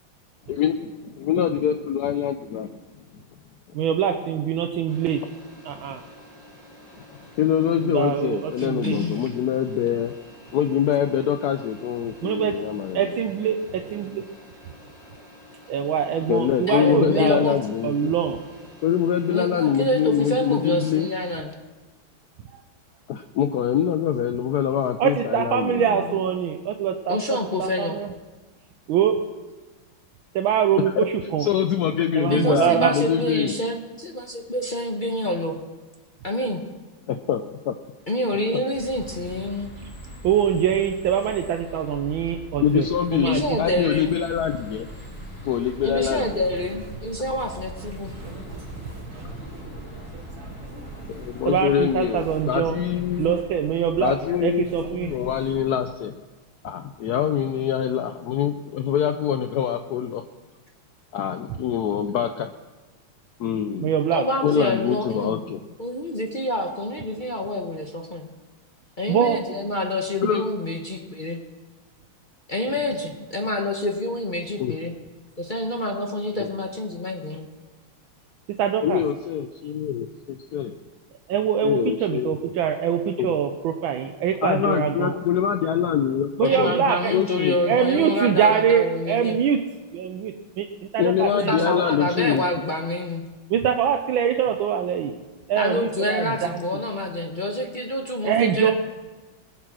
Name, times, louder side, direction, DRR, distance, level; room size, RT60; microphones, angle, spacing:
voice 1, 0.5-2.7 5.9-6.0 7.4-10.1 10.5-13.1 16.3-18.1 18.8-21.1 23.1-26.1 31.0-31.1 31.4-33.5 37.1-37.8 42.6-44.9 45.4-46.4 51.1-53.3 54.0-56.1 56.6-60.2 61.1-62.5 63.4-63.9 64.4-65.6 70.2-70.5 74.6-74.7 76.4-76.5 78.8-80.7 81.6-82.4 83.2-83.3 84.4-86.7 87.1-87.5 91.0-92.4, left 9 dB, 80° left, 8 dB, 0.8 m, -24 dB
voice 2, 3.7-5.2 5.6-6.0 7.8-9.0 12.2-12.6 12.9-14.2 15.7-17.5 17.8-18.4 25.0-28.1 28.9-29.1 30.3-31.5 32.1-32.9 40.2-43.6 51.4-52.8 53.2-54.2 54.4-55.1 63.8-64.2 69.1-69.4 78.6-79.0 81.3-85.1 86.4-87.1 87.7-89.6 89.9-92.0 93.5-95.1 95.5-96.6 98.2-98.7, right 8 dB, 75° right, 5 dB, 1.5 m, -23 dB
sound 1, 4.9-21.4, equal, ahead, 4.2 m, -48 dB
voice 3, 8.6-9.3 16.7-17.6 19.3-21.5 27.1-28.0 32.3-35.6 36.2-36.6 38.1-39.7 43.2-44.2 45.8-48.1 64.1-65.4 65.8-68.3 69.0-71.4 72.5-74.9 75.4-77.5 86.4-89.4 91.3-93.2 95.5-98.7, left 1 dB, 35° left, 2 dB, 0.8 m, -27 dB
sound 2, 38.7-53.4, right 1 dB, 20° left, 3.4 m, -42 dB
sound 3, 44.7-55.6, right 2 dB, 45° right, 2.6 m, -42 dB
21.0 x 7.5 x 6.1 m, 1.2 s
omnidirectional pair, 2.3 m